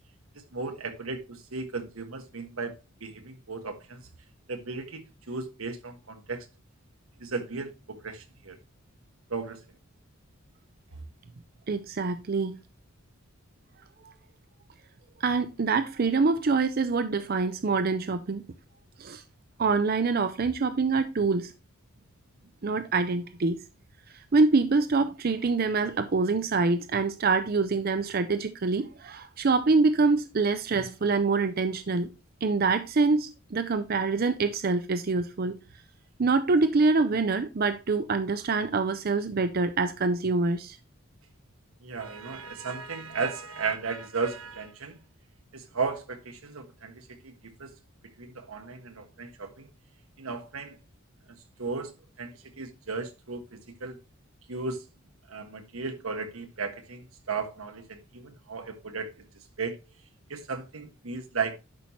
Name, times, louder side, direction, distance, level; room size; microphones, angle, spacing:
voice 1, 0.5-2.8 3.0-4.0 4.5-6.4 7.2-8.6 9.3-9.6 41.8-44.9 45.5-47.3 47.6-47.7 48.2-49.7 50.2-50.8 51.6-51.9 52.2-52.3 52.6-54.0 54.5-54.8 55.3-59.2 59.6-59.8 60.3-61.6, right 4 dB, 85° right, 1.3 m, -35 dB
voice 2, 11.7-12.6 15.2-18.4 19.0-19.2 19.6-21.5 22.6-23.6 24.3-32.1 32.4-35.6 36.2-40.8, right 4 dB, 45° right, 0.5 m, -25 dB
10.5 x 5.6 x 3.0 m
head